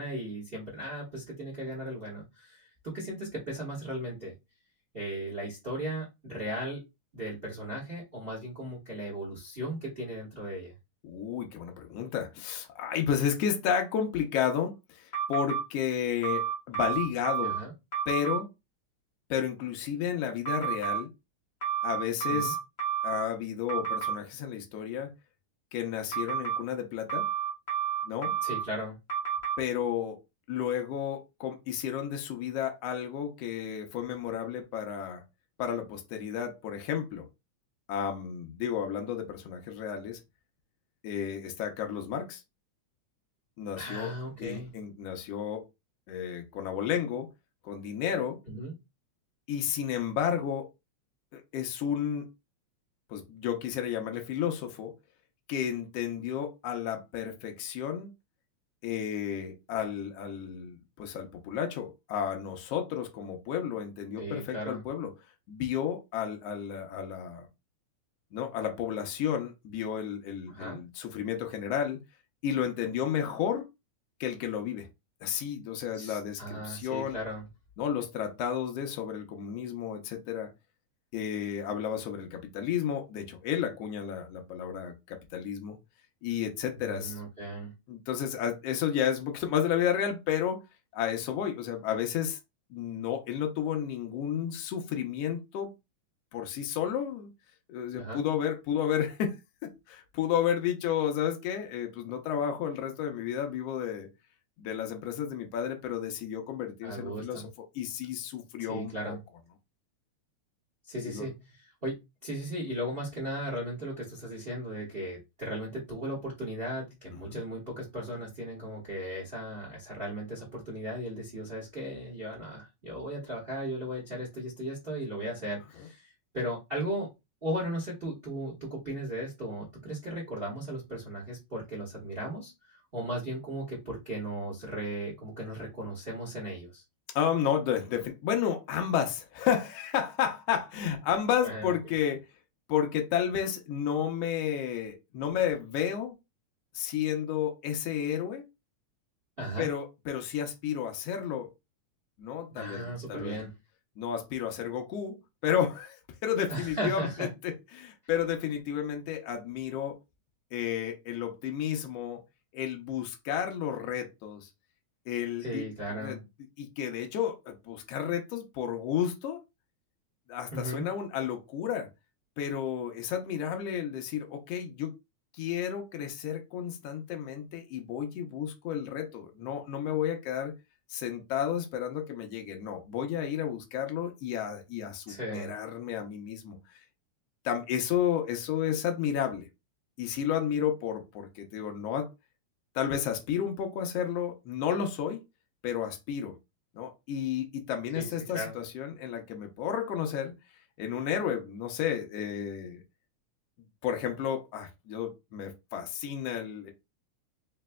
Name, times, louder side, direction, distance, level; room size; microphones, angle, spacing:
voice 1, 0.0-4.3 4.9-6.8 7.1-10.7 17.4-17.7 22.3-22.5 28.4-29.0 43.8-44.7 48.5-48.7 64.2-64.9 70.5-70.8 75.9-77.5 86.7-87.7 97.9-98.2 106.8-107.5 108.7-109.2 110.9-127.1 127.4-136.8 141.4-141.8 149.4-149.7 152.5-153.5 156.5-157.3 165.4-166.2 170.5-170.8 185.1-185.5 197.9-198.6, right 1 dB, 30° right, 1.2 m, -37 dB
voice 2, 11.0-17.6 18.1-18.5 19.3-21.1 21.8-22.6 23.0-25.1 25.7-27.2 28.0-28.3 29.6-30.2 30.5-35.2 35.6-37.3 37.9-40.2 41.0-42.4 43.6-44.1 44.4-45.7 46.1-47.3 47.6-48.4 49.5-50.7 51.3-52.3 53.1-54.9 55.5-58.1 58.8-65.1 65.5-67.5 68.3-72.0 72.4-73.6 74.2-74.9 75.2-77.2 77.8-80.5 81.1-85.8 86.2-87.2 87.9-90.6 90.9-92.4 92.7-95.7 96.3-97.3 97.7-104.1 104.6-107.4 107.7-109.2 111.1-111.3 117.3-117.4 137.1-142.2 142.7-146.2 146.7-148.4 149.6-151.5 152.2-153.5 154.0-160.0 160.5-162.2 162.5-164.5 165.1-165.6 166.0-166.2 166.6-169.4 170.3-171.9 172.4-174.9 175.4-180.5 180.9-186.6 187.4-189.5 190.0-192.1 192.7-195.2 195.6-196.3 196.7-200.3 200.8-202.8 203.8-206.7, left 9 dB, 70° left, 1.7 m, -32 dB
sound 1, 15.1-15.6 16.2-17.6 17.9-18.4 20.5-21.0 21.6-23.2 23.7-24.1 26.1-26.6 27.1-28.6 29.1-29.6, right 9 dB, 35° left, 1.0 m, -30 dB
4.9 x 3.2 x 2.3 m
omnidirectional pair, 3.3 m